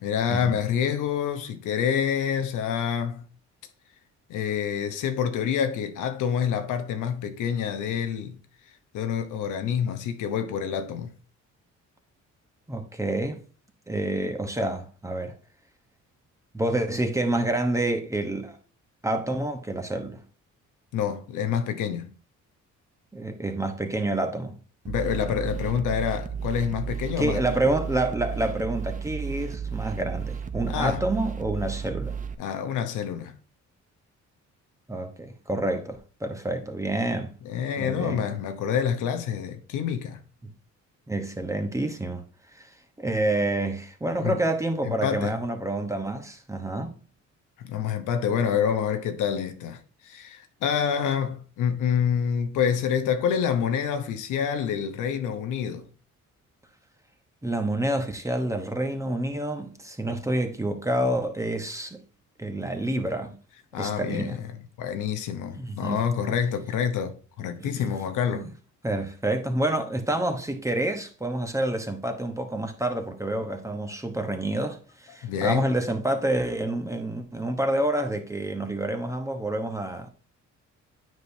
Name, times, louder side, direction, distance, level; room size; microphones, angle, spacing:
voice 1, 0.0-3.3 4.3-8.4 8.9-11.1 20.9-22.1 24.9-27.6 30.7-31.1 32.4-33.3 37.4-40.2 44.2-44.4 44.8-45.4 47.6-55.9 63.7-64.5 64.8-68.5 75.2-75.7, left 8 dB, 85° left, 0.9 m, -27 dB
voice 2, 12.7-13.4 13.9-15.3 16.5-18.6 19.0-20.2 23.1-24.6 27.2-32.2 34.9-37.3 37.8-38.2 40.4-40.5 41.1-42.2 42.5-47.0 57.4-62.0 62.4-63.4 63.8-64.4 65.5-66.0 67.6-67.9 68.3-68.4 68.8-80.1, right 1 dB, 10° right, 0.9 m, -28 dB
sound 1, 24.9-32.4, right 7 dB, 25° right, 0.5 m, -33 dB
9.3 x 5.0 x 2.7 m
cardioid pair, 90°, 30 cm